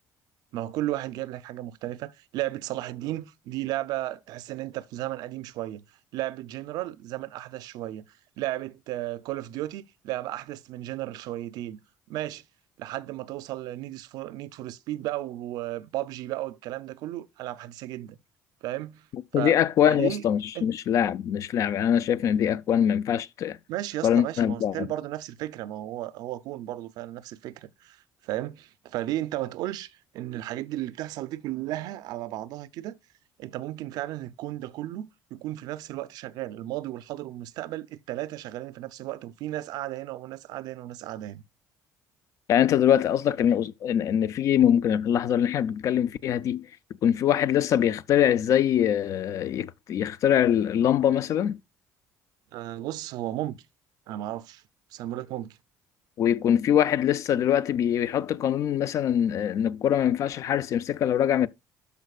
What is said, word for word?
ما هو كل واحد جايب لك حاجه مختلفه. لعبه صلاح الدين دي لعبه تحس ان انت في زمن قديم شويه، لعبه جنرال زمن احدث شويه، لعبه كول اوف ديوتي لعبه احدث من جنرال شويتين، ماشي، لحد ما توصل لنيد فور نيد فور سبيد بقى وبابجي بقى والكلام ده كله العاب حديثه جدا، فاهم؟ دي اكوان يا اسطى، فليه مش انت مش لاعب مش لاعب يعني. انا شايف ان دي اكوان ما ينفعش ت- ماشي يا اسطى، تقارن ماشي، ما مثلا هو ستيل ببعض. برضه نفس الفكره، ما هو هو كون برضه فعلا نفس الفكره، فاهم؟ فليه انت ما تقولش ان الحاجات دي اللي بتحصل دي كلها على بعضها كده، انت ممكن فعلا الكون ده كله يكون في نفس الوقت شغال، الماضي والحاضر والمستقبل الثلاثه شغالين في نفس الوقت، وفي ناس قاعده هنا وناس قاعده هنا وناس قاعده هنا. يعني انت دلوقتي قصدك ان ان إن في ممكن في اللحظه اللي احنا بنتكلم فيها دي يكون في واحد لسه بيخترع ازاي آه، يك- يخترع اللمبه مثلا، آه بص هو ممكن، انا ما اعرفش بس انا بقول لك ممكن. ويكون في واحد لسه دلوقتي بي- بيحط قانون مثلا آه، ان الكره ما ينفعش الحارس يمسكها لو رجع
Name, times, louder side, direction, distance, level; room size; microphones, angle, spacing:
voice 1, 0.5-5.8 6.1-8.1 8.4-11.8 12.1-12.4 12.8-18.2 18.6-19.1 19.4-19.6 19.9-20.2 20.5-20.7 23.7-33.0 33.4-41.4 52.5-53.6 54.1-54.6 54.9-55.6, right 15 dB, 70° right, 0.5 m, -34 dB
voice 2, 19.3-23.6 24.0-24.9 42.5-46.7 47.0-51.6 56.2-61.5, left 9 dB, 50° left, 0.4 m, -23 dB
13.0 x 5.1 x 2.4 m
cardioid pair, 145°, 7 cm